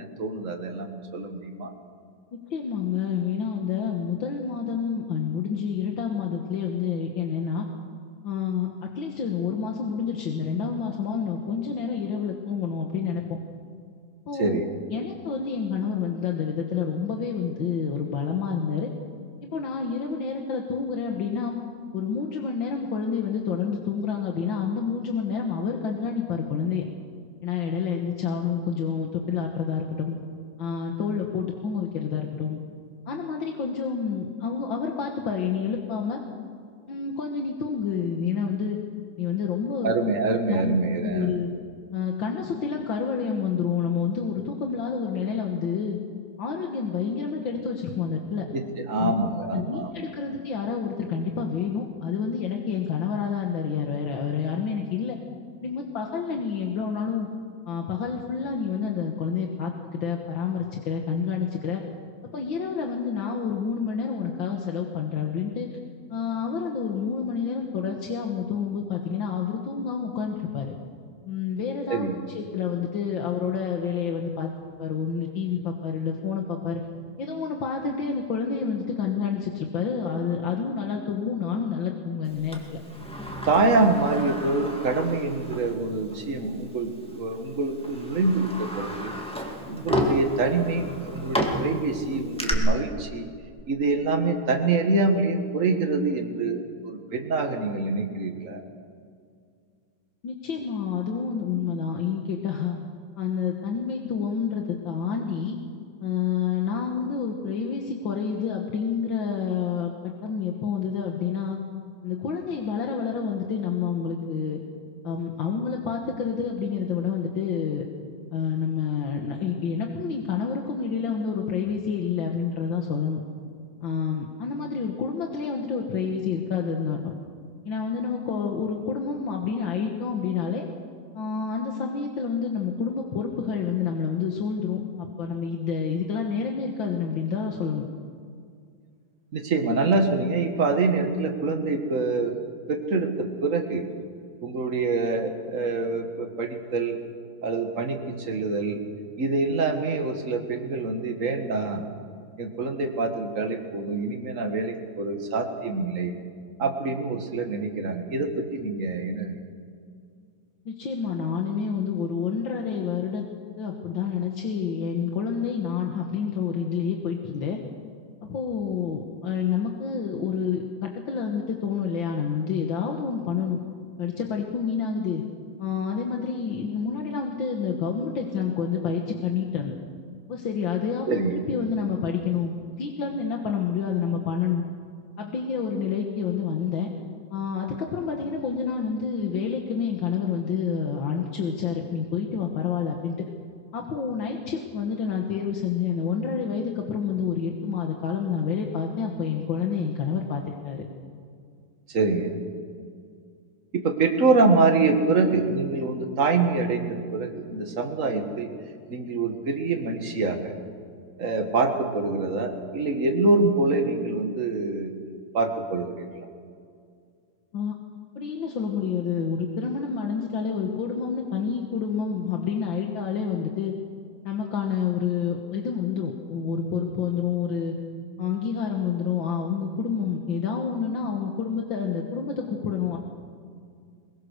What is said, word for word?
தோணுது அதெல்லாம் கொஞ்சம் சொல்ல முடியுமா? நிச்சயமாங்க. ஏன்னா அந்த முதல் மாதம் அ முடிஞ்சு இரண்டாம் மாதத்திலேயே வந்து என்னன்னா, ஆ அட்லீஸ்ட் இந்த ஒரு மாசம் முடிஞ்சிருச்சு. இந்த இரண்டாவது மாசமாவது நம்ம கொஞ்ச நேரம் இரவுல தூங்கணும் அப்படின்னு நெனைப்போம். இப்போ சரி. எனக்கு வந்து என் கணவர் வந்து அந்த விதத்துல ரொம்பவே வந்து ஒரு பலமா இருந்தாரு. இப்போ நான் இரவு நேரத்துல தூங்குறேன் அப்படின்னா, ஒரு மூன்று மணி நேரம் குழந்தை வந்து தொடர்ந்து தூங்குறாங்க அப்படின்னா, அந்த மூன்று மணி நேரம் அவர் கண்காணிப்பாரு குழந்தைய. ஏன்னா இடையில எந்திரிச்சாகணும், கொஞ்சம் தொட்டில் ஆட்டுறதா இருக்கட்டும், ஆ தோள்ல போட்டு தூங்க வைக்கிறதா இருக்கட்டும். அந்த மாதிரி கொஞ்சம் அவங்க அவர் பார்த்துப்பாரு. என்னைய எழுப்பாம, ம் "கொஞ்சம் நீ தூங்கு. ஏன்னா வந்து நீ வந்து ரொம்ப அருமை, தூக்கம் அருமை, இல்லாம அருமை. அ ஒரு அ கண்ண சுத்திலாம் கருவளையம் வந்துரும். நம்ம வந்து ஒரு தூக்கம் இல்லாத ஒரு நிலையில வந்து ஆரோக்கியம் பயங்கரமா கெடுத்து வச்சிருப்போம் அந்த இடத்துல." நிச்சயம். ஆமாங்க. அத ஆமா, ஆமா. மீட்டெடுக்கிறதுக்கு யாராவது ஒருத்தர் கண்டிப்பா வேணும். அது வந்து எனக்கு என் கணவரா தான் இருந்தாரு. யார் வேற வேற யாருமே எனக்கு இல்ல. அப்படிங்கும்போது பகல்ல நீ எவ்வளோ நாளும் அ பகல் ஃபுல்லா நீ வந்து அந்த குழந்தைய பார்த்துக்கிட்ட, பராமரிச்சுக்கிற, கண்காணிச்சுக்கிற. அப்ப இரவுல வந்து நான் ஒரு மூன்று மணி நேரம் உனக்காக செலவு பண்றேன் அப்படின்ட்டு, அ அவர் அந்த ஒரு மூன்று மணி நேரம் தொடர்ச்சியா அவங்க தூங்கும்போது பார்த்தீங்கன்னா, அவரு தூங்காம உட்காந்துட்டுருப்பாரு. ம். வேற ஏதாவது சரிங்க. விஷயத்துல வந்துட்டு அவரோட வேலைய வந்து பார்த்துட்டு இருப்பாரு. ஒண்ணு டிவி பார்ப்பாரு, இல்ல ஃபோன பார்ப்பாரு. ஏதோ ஒண்ணு பார்த்துட்டே அந்த குழந்தைய வந்துட்டு கண்காணிச்சுட்டு இருப்பாரு. அது அதுவும் நல்லா தூங்கும். நானும் நல்லா தூங்குவேன் அந்த நேரத்துல. தாயா மாறியதோடு கடமை என்கிற ஒரு விஷயம் உங்கள் அ உங்களுக்குள் நுழைந்துவிட்ட உங்களுடைய தனிமை, உங்களுடைய தொலைபேசி, உங்களுடைய மகிழ்ச்சி, இது எல்லாமே தன்னை அறியாமலேயே குறைகிறது என்று ஒரு பெண்ணாக நீங்கள் நினைக்கிறீர்களா? நிச்சயமா. அதுவும் வந்து உண்மதான். ஏன்னு கேட்டா, அந்த தனிமைத்துவம்ன்றத தாண்டி, ஆ நான் வந்து ஒரு பிரைவசி குறையுது அப்படிங்கிற கட்டம் எப்போ வந்தது அப்படின்னா, அந்த குழந்தை வளர வளர வந்துட்டு நம்ம அவங்களுக்கு அம் அவங்கள பார்த்துக்கிறது அப்படிங்கிறத விட வந்துட்டு அ நம்ம ந எ எனக்கும் என் கணவருக்கும் இடையில வந்து ஒரு பிரைவசியே இல்ல அப்படின்றத தான் சொல்லணும். ஆம் அந்த மாதிரி ஒரு குடும்பத்திலேயே வந்துட்டு ஒரு பிரைவசி இருக்காதுன்னு அர்த்தம். ஏன்னா வந்து நம்ம கொ ஒரு குடும்பம் அப்படின்னு ஆயிட்டோம் அப்படின்னாலே, ஆ அந்த சமயத்துல வந்து நம்ம குடும்ப பொறுப்புகள் வந்து நம்மள வந்து சூழ்ந்துரும். அப்ப நம்ம இத இதுக்கெல்லாம் நேரமே இருக்காதுன்னு அப்படின்னு தான் சொல்லணும். நிச்சயமா. நல்லா சொன்னீங்க. இப்ப அதே நேரத்துல குழந்தை பெ பெற்றெடுத்த பிறகு உங்களுடைய அ ப படித்தல் அல்லது பணிக்கு செல்லுதல், இது எல்லாமே ஒரு சில பெண்கள் வந்து வேண்டாம். என் குழந்தை பார்த்துக்கிட்டாலே போதும். இனிமே நான் வேலைக்கு போறது சாத்தியம் இல்லை. அப்படின்னு ஒரு சிலர் நினைக்கிறாங்க. இத பத்தி நீங்க என்ன நினைக்கிறீங்க? நிச்சயமா நானுமே வந்து ஒரு ஒன்று அரை வருடத்துக்கு அப்படிதான் நினைச்சு என் குழந்தை நான் அப்படின்ற ஒரு இதுலயே போயிட்டு இருந்தேன். அப்போ அ நமக்கு ஒரு கட்டத்துல வந்துட்டு தோணும் இல்லையா? நம்ம வந்து ஏதாவது ஒண்ணு பண்ணணும். படிச்ச படிப்பும் வீணாகுது. ஆ அதே மாதிரி இந்த முன்னாடிலாம் வந்துட்டு இந்த கவர்மெண்ட் எக்ஸாம்க்கு வந்து பயிற்சி பண்ணிட்டு இருந்தேன். அப்போ சரி அதையாவது சரிங்க. திருப்பி வந்து நம்ம படிக்கணும். வீட்ல இருந்து என்ன பண்ண முடியும்? அத நம்ம பண்ணணும். அப்படிங்கிற ஒரு நிலைக்கு வந்து வந்தேன். ஆ அதுக்கப்புறம் பார்த்தீங்கன்னா, கொஞ்ச நாள் வந்து வேலைக்குமே என் கணவர் வந்து அனுப்பிச்சு வச்சாரு. "நீ போயிட்டு வா பரவால்ல" அப்படின்ட்டு. அப்போ நைட் ஷிஃப்ட் வந்துட்டு நான் தேர்வு செஞ்சேன். அந்த ஒன்று அரை வயதுக்கு அப்புறம் வந்து ஒரு எட்டு மாத காலம் நான் வேலை பார்த்தேன். அப்போ என் குழந்தைய என் கணவர் பார்த்துக்கிட்டாரு. சரிங்க. இப்ப பெற்றோரா மாறிய பிறகு, நீங்கள் வந்து தாய்மை அடைந்த பிறகு, இந்த சமுதாயத்தில் நீங்கள் ஒரு பெரிய மனிஷியாக அ பார்க்கப்படுகிறதா? இல்லை எல்லோரும் போல நீங்கள் வந்து பார்க்கப்படுகிறீர்களா? ஆ அப்படின்னு சொல்ல முடியாது. ஒரு திருமணம் அடைஞ்சிட்டாலே ஒரு குடும்பம்னு தனி குடும்பம் அப்படின்னு ஆயிட்டாலே வந்துட்டு, நமக்கான ஒரு இது வந்துரும். ஒரு பொறுப்பு வந்துரும். ஒரு அங்கீகாரம் வந்துரும். அ அவங்க குடும்பம் ஏதாவது ஒண்ணுன்னா அவங்க குடும்பத்த அந்த குடும்பத்த கூப்பிடணும்.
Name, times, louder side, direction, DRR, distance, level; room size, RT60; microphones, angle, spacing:
voice 1, 0.0-1.7 14.4-14.7 39.8-41.4 48.5-49.9 50.3-50.4 71.9-72.2 83.5-89.1 89.7-93.3 93.7-98.6 139.3-142.3 142.7-143.9 144.4-147.0 147.4-148.8 149.2-151.8 152.4-156.1 156.6-159.4 181.1-181.3 201.9-202.3 203.7-208.5 208.9-210.5 211.2-214.9 215.3-216.3, right 3 dB, 40° right, 5 dB, 2.1 m, -25 dB
voice 2, 2.5-7.7 8.2-13.4 14.3-14.6 14.9-18.9 19.4-21.6 21.9-26.8 27.4-30.2 30.6-32.6 33.1-36.2 36.9-38.8 39.2-39.9 40.3-40.8 41.0-41.5 41.9-46.0 46.4-48.5 49.0-49.3 49.5-55.2 55.6-57.3 57.7-61.8 62.3-65.7 66.1-70.7 71.3-72.1 72.3-74.5 74.8-76.8 77.2-82.8 100.2-102.8 103.2-105.6 106.0-111.6 112.0-114.6 115.0-117.8 118.3-123.2 123.8-127.1 127.7-130.6 131.1-137.9 160.7-163.2 163.6-167.6 168.3-173.6 174.0-175.2 175.6-179.7 180.3-184.6 185.2-186.9 187.3-193.1 193.7-200.8 217.5-217.7 218.2-223.7 224.2-227.8 228.2-233.0, left 6 dB, 75° left, 2 dB, 2.2 m, -28 dB
Sliding door, 82.5-85.8 86.1-86.2 87.1-87.3 87.8-92.5, left 1 dB, 5° left, 2.1 m, -32 dB
22.0 x 21.5 x 6.6 m, 2.2 s
omnidirectional pair, 2.1 m